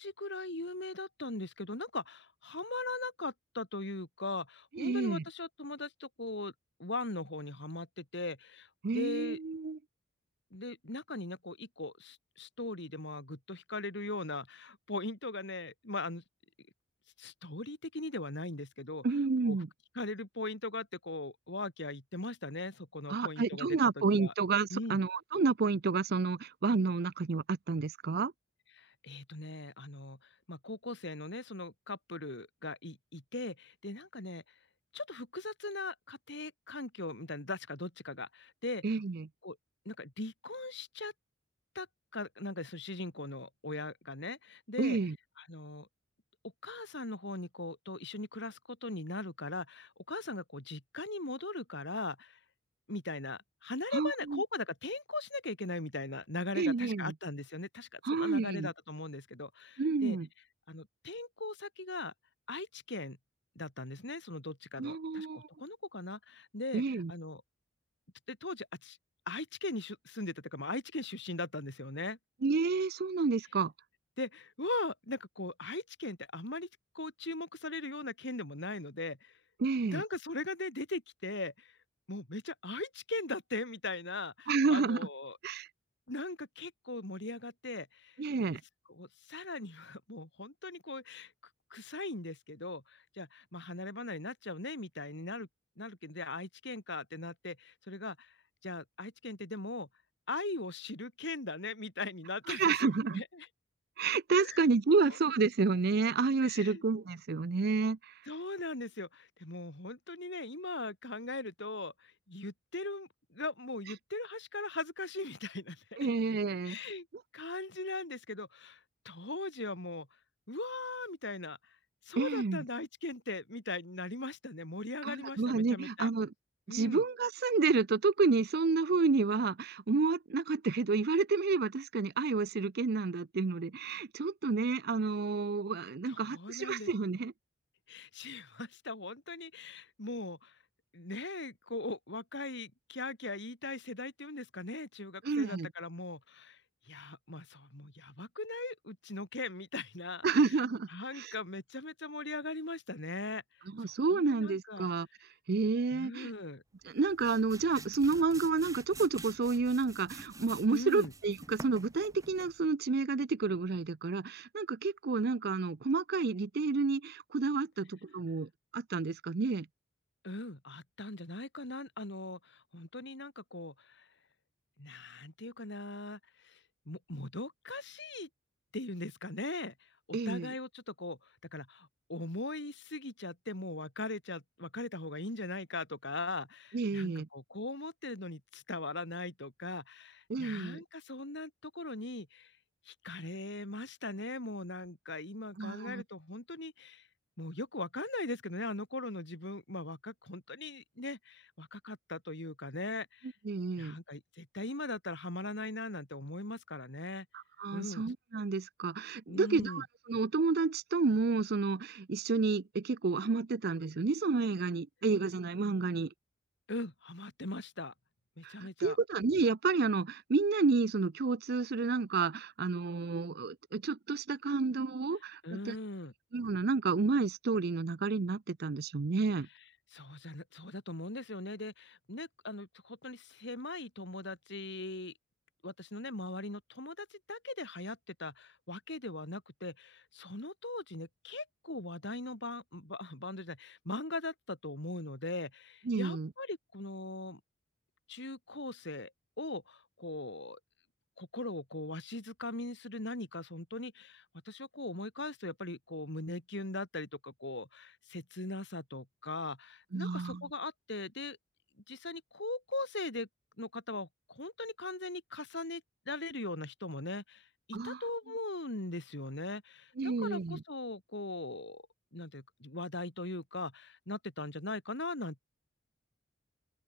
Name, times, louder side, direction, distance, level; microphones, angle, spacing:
voice 1, 0.0-6.5 6.8-9.4 10.5-16.2 17.2-19.0 19.5-19.6 20.0-24.3 24.7-25.0 28.8-30.2 30.5-34.4 34.9-38.8 39.4-39.6 39.9-41.1 41.8-41.9 42.1-45.0 45.4-45.9 46.6-52.4 52.9-60.2 60.7-62.1 62.5-63.2 63.6-66.8 67.1-67.4 68.3-69.0 69.3-72.2 74.2-76.7 77.0-79.3 79.8-81.7 82.1-85.4 86.1-88.2 89.0-91.3 91.7-95.5 95.8-98.3 98.6-99.9 100.3-103.5 104.4-105.2 106.4-106.8 108.3-116.0 116.7-117.1 117.3-118.8 119.1-120.1 120.5-121.6 122.1-126.1 126.7-127.0 136.1-136.9 137.9-140.5 140.9-146.6 146.9-150.4 150.9-153.4 153.8-154.9 155.9-156.6 160.7-161.1 170.2-174.1 174.8-176.2 176.4-176.6 176.9-178.3 178.7-179.7 180.1-181.2 181.5-192.5 192.9-197.0 197.4-203.3 203.8-207.3 207.7-208.0 209.3-209.8 216.7-217.9 218.4-219.0 225.4-226.1 229.9-235.1 235.6-247.4 248.1-249.1 249.4-250.6 251.2-261.4 261.9-263.3 263.6-271.8 272.1-275.4, left 2 dB, 60° left, 3.6 m, -40 dB
voice 2, 4.7-5.2 8.8-9.8 19.0-19.7 23.1-28.3 38.8-39.3 44.8-45.2 53.9-54.4 56.6-57.1 58.0-58.7 59.8-60.3 64.8-65.5 66.7-67.1 72.4-73.7 79.6-80.0 84.5-85.1 85.4-85.7 88.2-88.6 102.5-103.2 104.0-108.1 116.0-116.8 122.2-122.6 125.0-126.3 126.7-137.3 145.2-145.7 150.2-150.9 151.1-151.3 153.7-155.1 155.5-156.3 156.8-169.7 180.1-180.5 186.7-187.3 190.3-190.8 195.6-196.0 203.4-204.0 207.3-216.1 218.4-218.5 218.8-225.8 226.3-229.5 245.9-246.3 259.9-260.5 267.7-268.0 270.0-270.6, right 4 dB, 55° right, 0.5 m, -30 dB
sound 1, 156.8-162.7, right 3 dB, 15° right, 1.7 m, -48 dB
head